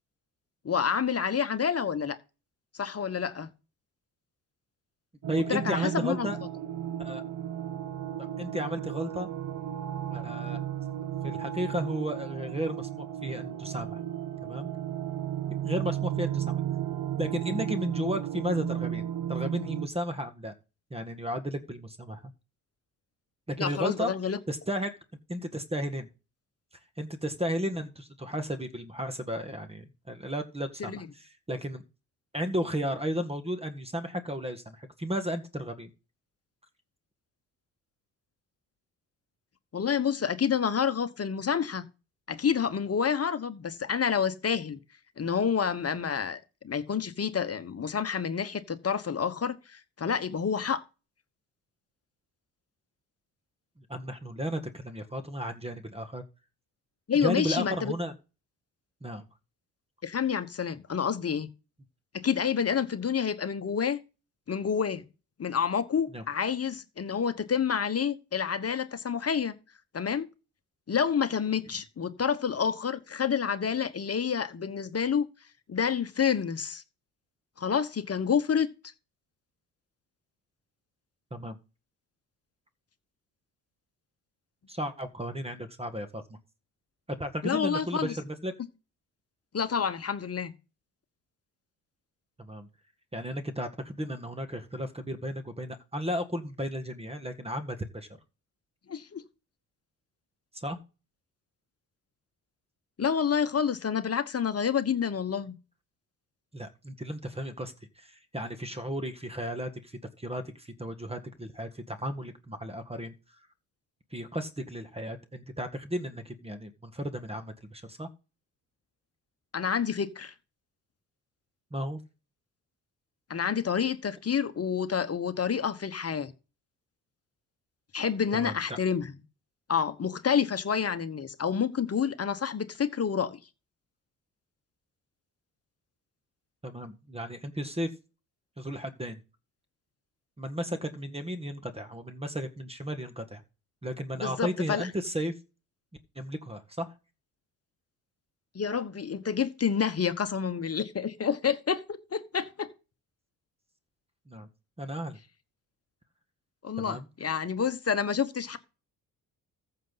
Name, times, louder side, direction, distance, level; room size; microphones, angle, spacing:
voice 1, 0.6-2.2 2.7-3.5 5.5-6.3 23.6-24.4 30.8-31.1 39.7-41.8 42.3-44.8 45.2-50.8 57.1-57.9 60.0-61.5 62.1-64.0 64.5-65.0 65.4-69.5 69.9-70.3 70.9-75.2 75.7-76.8 77.6-78.7 87.4-88.1 89.5-90.5 98.9-99.2 103.0-105.5 119.5-120.3 123.3-126.3 127.9-129.1 129.7-133.4 144.2-144.9 148.5-152.7 156.6-158.6, left 7 dB, 35° left, 1.2 m, -28 dB
sound 1, 5.2-19.9, right 11 dB, 55° right, 0.9 m, -34 dB
voice 2, 5.3-6.4 7.0-7.2 8.2-9.3 10.1-10.6 11.2-14.0 14.4-14.7 15.5-16.6 17.2-20.5 20.9-22.3 23.5-24.1 24.5-25.0 25.3-26.1 27.0-31.8 32.3-35.9 53.8-56.2 57.2-58.1 59.0-59.2 66.1-66.2 81.3-81.6 84.7-86.4 87.2-88.5 92.4-92.7 93.1-98.1 100.5-100.8 106.5-113.1 114.1-118.1 121.7-122.0 128.3-128.8 136.6-137.9 138.6-139.2 140.4-143.4 143.8-145.3 146.1-146.9 154.3-154.5 154.8-155.2 156.8-157.1, equal, 15° right, 1.7 m, -34 dB
14.5 x 6.7 x 4.1 m
supercardioid pair, 60°, 41 cm